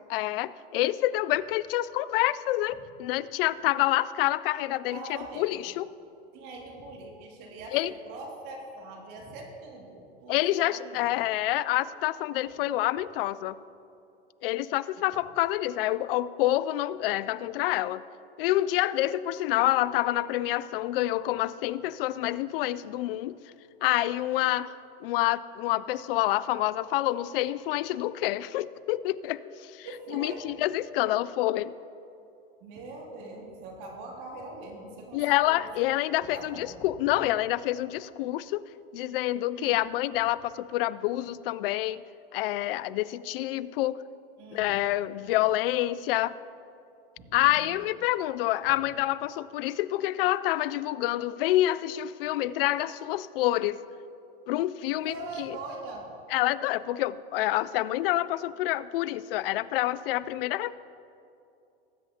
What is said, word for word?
É, ele se deu bem porque ele tinha as conversas, né? Ele tinha, tava lascado, a carreira dele tinha ido pro lixo. Tinha ido pro lixo, ele ia ser Ele, processado, ia ser tudo, ele tudo, já, tudo, tudo. é, a situação dele foi lamentosa. Ele só se safou por causa disso. Aí o, o povo não é, tá contra ela. E um dia desse, por sinal, ela estava na premiação, ganhou como as cem pessoas mais influentes do mundo. Aí uma, uma, uma pessoa lá famosa falou, não sei influente do quê? De mentiras e escândalo, foi. Meu Deus do céu, acabou a carreira mesmo, não sei E você ela, e ela ainda fez um discurso, não, e ela ainda fez um discurso dizendo que a mãe dela passou por abusos também, é, desse tipo, Hum, é, violência. Aí eu me pergunto, a mãe dela passou por isso e por que que ela estava divulgando? Venha assistir o filme, traga suas flores para um filme ela é que doida. ela é doida, porque é, se a mãe dela passou por, por isso, era para ela ser a primeira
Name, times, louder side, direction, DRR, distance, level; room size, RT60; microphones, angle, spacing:
voice 1, 0.1-5.0 5.4-5.9 7.7-7.9 10.3-13.5 14.4-18.0 18.4-23.4 23.8-24.7 25.0-29.9 30.1-31.7 35.1-38.6 38.9-42.0 42.3-44.0 44.5-46.3 47.3-53.8 54.5-55.6 56.3-60.7, left 15 dB, 65° left, 18 dB, 0.5 m, -27 dB
voice 2, 4.9-5.7 6.3-11.1 29.8-30.4 32.6-35.7 36.2-36.7 39.5-39.8 44.4-44.8 45.3-45.4 47.3-47.7 54.9-56.1, right 2 dB, 55° right, 0 dB, 2.4 m, -42 dB
19.0 x 8.4 x 2.8 m, 2.6 s
hypercardioid pair, 115°, 31 cm